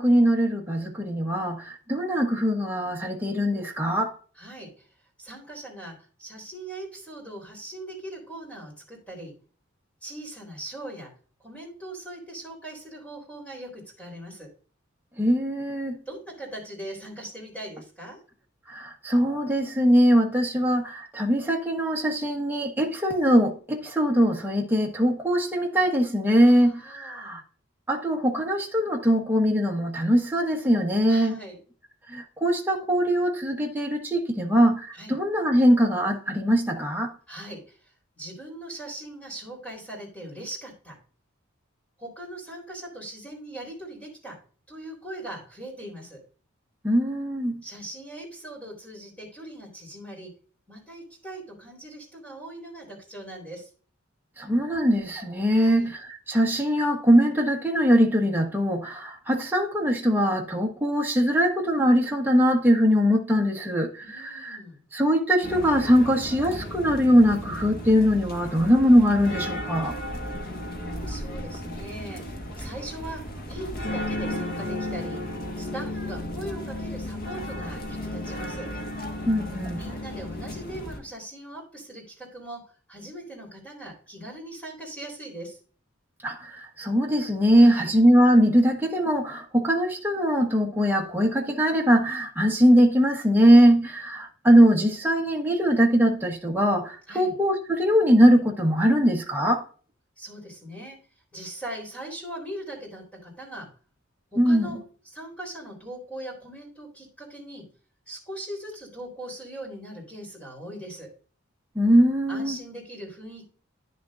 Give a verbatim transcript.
になれる場作りには、どんな工夫がされているんですか？はい。参加者が写真やエピソードを発信できるコーナーを作ったり、小さな賞やコメントを添えて紹介する方法がよく使われます。へえ、どんな形で参加してみたいですか？そうですね。私は旅先の写真にエピソードエピソードを添えて投稿してみたいですね。ああと、他の人の投稿を見るのも楽しそうですよあ、ね。はい。こうした交流を続けている地域では、はい。どんな変化があありましたか？はい。自分の写真が紹介されて嬉しかった。他の参加者と自然にやり取りできたという声が増えています。うーん。写真やエピソードを通じて距離が縮まり、また行きたいと感じる人が多いのが特徴なんです。そうなんですね。はい。写真やコメントだけのやり取りだと、初参加の人は投稿しづらいこともありそうだなっていうふうに思ったんです。うーん。そういった人が参加しやすくなるような工夫っていうのにはどんなものがあるんでしょうか？うーん、そうですね。最初はいいねだけで参加できたり、スタッフが声をかけるサポートが役立ちます。うんうん。みんなで同じテーマの写真をアップする企画も初めての方が気軽に参加しやすいです。あ、そうですね。はい。初めは見るだけでも、他の人の投稿や声かけがあれば安心できますね。あの、実際に見るだけだった人がはい。投稿するようになることもあるんですか？そうですね。実際、最初は見るだけだった方が、うん。他の参加者の投稿やコメントをきっかけに、少しずつ投稿するようになるケースが多いです。うー安ん。心できる雰囲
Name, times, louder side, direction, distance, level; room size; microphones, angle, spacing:
voice 1, 0.0-4.1 15.2-15.9 18.7-27.4 27.9-31.4 32.1-37.1 46.8-47.5 54.4-64.6 64.9-69.9 79.3-79.8 86.2-99.6 104.4-104.8 111.7-112.5, equal, 10° right, 1.3 m, -21 dB
voice 2, 4.4-4.8 5.2-9.3 10.0-11.1 11.4-14.5 16.1-18.2 26.4-27.4 31.1-31.6 34.9-35.2 37.3-37.6 38.2-41.0 42.0-44.4 44.7-46.2 47.6-50.3 50.7-53.7 55.5-55.9 64.0-64.8 70.2-75.2 75.6-78.7 79.8-85.6 87.6-87.9 97.1-97.4 100.2-101.0 101.3-103.7 104.3-107.7 108.1-111.1 112.3-113.5, right 1 dB, 5° left, 3.8 m, -40 dB
sound 1, 65.4-81.0, left 1 dB, 50° left, 1.4 m, -34 dB
10.5 x 6.5 x 2.5 m
head